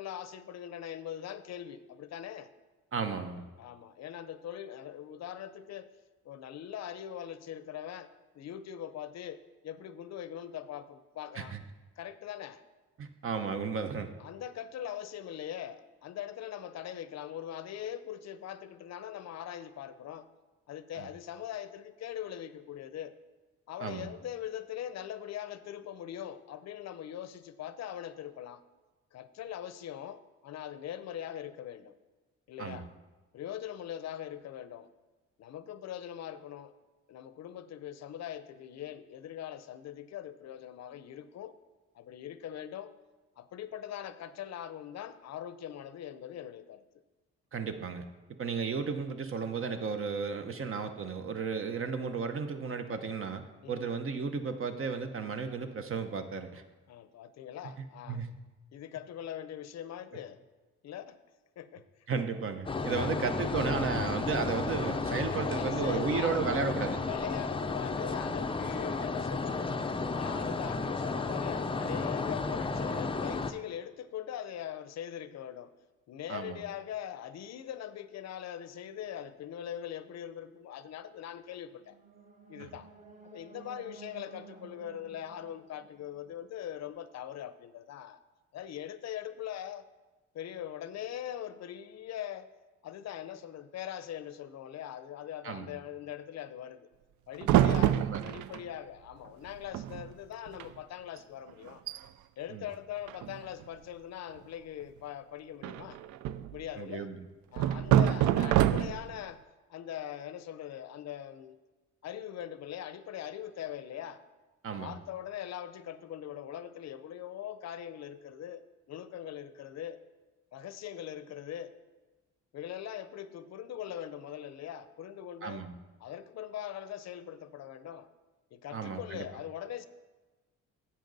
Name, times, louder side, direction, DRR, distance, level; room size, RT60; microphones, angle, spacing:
voice 1, 0.0-2.5 3.6-5.9 6.2-8.1 8.3-11.5 12.0-12.6 14.2-20.3 20.7-23.2 23.7-28.6 29.1-31.9 32.5-32.9 33.3-34.9 35.4-36.7 37.1-41.6 41.9-42.9 43.4-47.0 53.6-53.8 56.9-58.2 58.7-60.4 60.8-61.2 61.6-61.9 62.9-63.2 65.3-66.4 66.9-75.7 76.1-82.0 82.5-82.9 83.2-88.2 88.5-89.9 90.3-92.5 92.8-96.9 97.3-101.8 102.4-106.0 106.5-107.1 107.5-109.4 109.7-111.6 112.0-114.2 114.8-120.0 120.5-121.7 122.5-125.6 126.0-128.1 128.5-129.9, left 10 dB, 60° left, 13 dB, 0.6 m, -41 dB
voice 2, 2.9-3.4 11.3-11.6 13.0-14.1 21.0-21.1 23.8-24.1 32.6-32.8 47.5-48.1 48.4-56.6 57.8-58.3 62.1-67.1 76.3-76.6 82.6-82.7 95.4-95.7 97.8-98.3 102.5-102.6 106.8-107.2 114.6-114.9 125.4-125.7 128.7-129.2, right 5 dB, 45° right, 8 dB, 0.9 m, -34 dB
sound 1, 62.7-73.5, left 3 dB, 20° left, 0.5 m, -33 dB
sound 2, 81.7-86.8, right 6 dB, 25° right, 1.1 m, -54 dB
sound 3, 97.4-98.6 99.5-99.6 99.7-100.1 100.5-100.6 101.2-101.3 101.7-102.0 103.1-103.6 105.6-106.6 107.6-109.2, right 11 dB, 75° right, 0.4 m, -26 dB
10.5 x 7.8 x 4.0 m, 1.2 s
cardioid pair, 90°, 30 cm